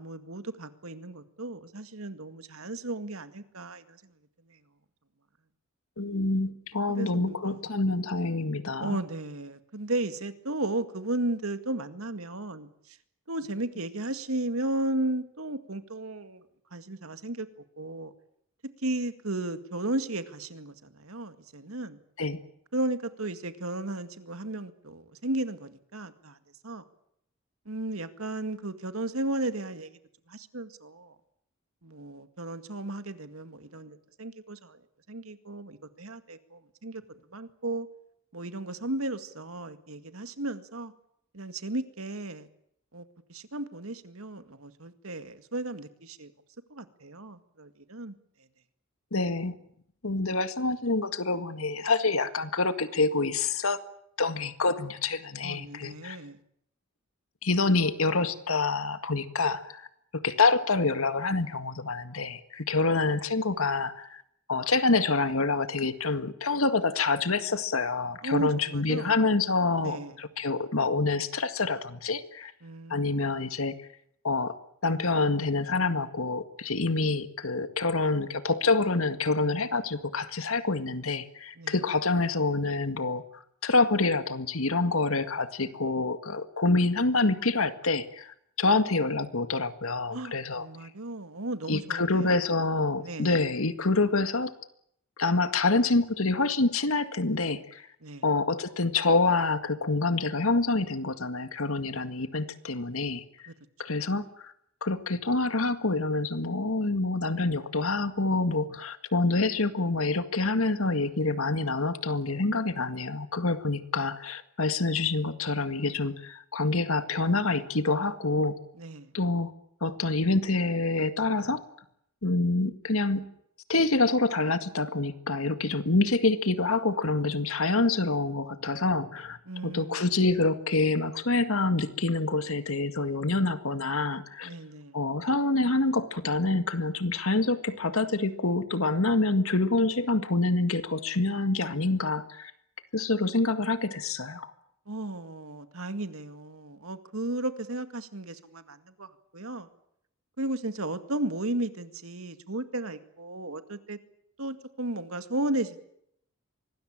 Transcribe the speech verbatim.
뭐 모두 갖고 있는 것도 사실은 '너무 자연스러운 게 아닐까.' 이런 생각이 드네요 정말. 음. 아 너무 그래서 그렇다면 어 다행입니다. 네. 근데 이제 또 그분들 또 만나면 또 재밌게 얘기하시면 또 공통 관심사가 생길 거고 특히 그 결혼식에 가시는 거잖아요 이제는. 네. 그러니까 또 이제 결혼하는 친구가 한 명 또 생기는 거니까 그 안에서. 음 약간 그 결혼 생활에 대한 얘기도 좀 하시면서 뭐 결혼 처음 하게 되면 뭐 이런 일도 생기고 저런 일도 생기고 뭐 이것도 해야 되고 뭐 챙길 것도 많고 뭐 이런 거 선배로서 이렇게 얘기를 하시면서 그냥 재밌게 어 그렇게 시간 보내시면 어 절대 소외감 느끼실 없을 것 같아요 그럴 일은. 네네. 네. 음 네 말씀하시는 거 들어보니 사실 약간 그렇게 되고 있었던 게 있거든요 어 최근에. 그 네. 인원이 여럿이다 보니까 이렇게 따로따로 연락을 하는 경우도 많은데 그 결혼하는 친구가 어 최근에 저랑 연락을 되게 좀 평소보다 자주 했었어요. 어 결혼 준비를 정말요? 하면서 네. 그렇게 막 오는 스트레스라든지 아니면 음. 이제 어 남편 되는 사람하고 이제 이미 그 결혼 그러니까 법적으로는 결혼을 해 가지고 같이 살고 있는데 그 네. 과정에서 오는 뭐 트러블이라든지 이런 거를 가지고 그 고민 상담이 필요할 때 저한테 연락이 오더라고요. 그래서 정말요? 어 너무 이 좋은데요. 그룹에서 네. 네 이 그룹에서 아마 다른 친구들이 훨씬 친할 텐데 어 네. 어쨌든 저와 그 공감대가 형성이 된 거잖아요 결혼이라는 이벤트 때문에. 그렇죠. 그래서 그렇게 통화를 하고 이러면서 뭐 뭐 남편 욕도 하고 뭐 조언도 해 주고 막 이렇게 하면서 얘기를 많이 나눴던 게 생각이 나네요. 그걸 보니까 말씀해 주신 것처럼 이게 좀 관계가 변화가 있기도 하고 네. 또 어떤 이벤트에 따라서 음 그냥 스테이지가 서로 달라지다 보니까 이렇게 좀 움직이기도 하고 그런 게 좀 자연스러운 것 같아서 저도 음. 굳이 그렇게 막 소외감 느끼는 것에 대해서 연연하거나 네네. 어 서운해하는 것보다는 그냥 좀 자연스럽게 받아들이고 또 '만나면 즐거운 시간 보내는 게 더 중요한 게 아닌가.' 스스로 생각을 하게 됐어요. 어 다행이네요. 어 그렇게 생각하시는 게 정말 맞는 것 같고요. 그리고 진짜 어떤 모임이든지 좋을 때가 있고 어떨 때 또 쪼끔 뭔가 소원해질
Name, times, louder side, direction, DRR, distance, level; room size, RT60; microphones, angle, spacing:
voice 1, 0.0-4.1 4.5-4.6 6.9-7.6 8.8-13.0 13.3-16.4 16.7-17.5 17.8-18.1 18.8-22.0 22.7-26.4 26.6-26.8 27.7-29.9 30.3-31.1 31.8-34.8 35.1-37.0 37.3-37.9 38.3-40.9 41.3-42.5 42.9-43.0 43.3-46.3 46.7-48.1 55.4-56.4 68.2-69.1 69.8-70.1 72.6-73.3 81.6-81.8 90.1-92.4 93.0-93.4 98.0-98.3 103.5-103.6 118.8-119.1 129.5-130.0 134.4-135.0 144.9-149.7 150.4-154.0 154.4-155.8, right 2 dB, 85° right, 10 dB, 2.1 m, -34 dB
voice 2, 6.0-9.0 22.2-22.4 49.1-49.6 50.0-53.8 54.2-56.2 57.4-59.9 60.2-64.2 64.5-72.5 72.9-73.7 74.2-74.5 74.8-83.2 83.6-90.7 91.7-94.5 95.2-97.9 98.2-103.2 103.8-104.5 104.8-118.6 119.1-119.5 119.8-121.6 122.2-123.2 123.7-129.4 129.6-134.5 134.9-142.5 142.9-144.5, left 3 dB, 80° left, 11 dB, 1.9 m, -27 dB
25.0 x 20.0 x 8.9 m, 0.71 s
head